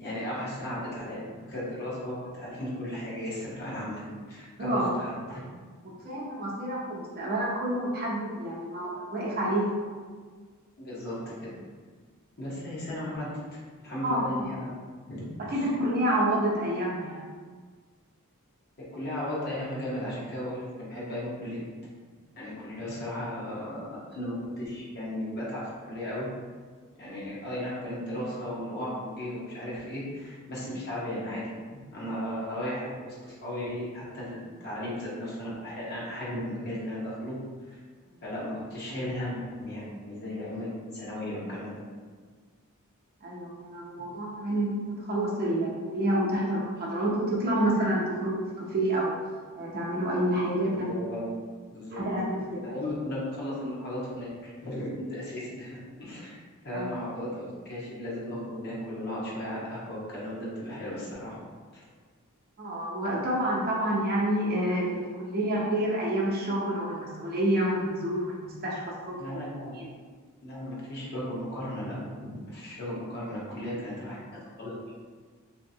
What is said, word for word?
يعني آه حاسس إنها عدّت عليَّ كدراسة وكتعليم كل حاجة، هي الثانوية العامة دي لا آه، أختها. وكفاية إن مصيرك ومستقبلك كله متحدد يعني ما واقف عليها. بالضبط كده، بس أهي سنة وعدّت الحمد لله اه، يعني. أكيد الكلية عوضت أيامها يعني. الكلية عوّضت أيامها جامد، عشان كده باقول لِك أنا باحب أيام الكلية جدًا، يعني الكلية الصراحة أنا ما كنتش يعني باتعب في الكلية أوي، يعني أي نعم كانت دراسة وروح وجِه ومش عارف إيه، بس مش تعب يعني عادي، أنا رايح وسط أصحابي، حتى التعليم ذات نفسه أنا باح أنا حابب المجال اللي أنا داخله، فلأ ما كنتش شايل هَم يعني، مش زي أيام الثانوية والكلام ده. أيوة، هي موضوع كمان إن أنت تخلص الكلية وتحضر محاضرات وتطلعوا مثلا تخرجوا في كافيه أو آه، تعملوا أي حاجة، كانت آه، بالضبط. حاجة أجمل أيام ما بكتير. كنا بنخلّص المحاضرات وناكل ده أساسي. سواء أيوة، محاضرات أو سكاشن لازم نخرج ناكل ونقعد شوية على القهوة والكلام ده بتبقى حلوة الصراحة. اه، وطبعا طبعا يعني آه، الكلية غير أيام الشغل والمسؤولية والنزول والمستشفى الصبح لا، لا، لا، وبالليل. لا ما فيش وجه مقارنة لأ، ما فيش وجه مقارنة، الكلية كانت راحة بال خالص.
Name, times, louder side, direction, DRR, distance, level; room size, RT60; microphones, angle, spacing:
voice 1, 0.0-5.4 10.8-11.5 12.4-14.7 15.1-15.2 15.5-15.7 18.9-21.7 22.3-26.3 27.0-31.4 31.7-37.4 37.7-37.8 38.2-41.8 50.6-51.3 51.7-52.0 52.6-56.4 56.6-61.4 61.7-61.8 69.2-69.7 70.4-74.3 74.6-74.7, left 1 dB, 45° left, -7 dB, 1.0 m, -35 dB
voice 2, 4.6-4.9 6.0-9.7 14.0-14.5 15.4-17.3 38.1-38.2 43.2-49.2 49.5-50.9 51.9-52.6 56.7-56.9 62.6-69.4 69.7-69.9, right 1 dB, 45° right, -5 dB, 0.7 m, -28 dB
3.1 x 2.8 x 2.7 m, 1.5 s
head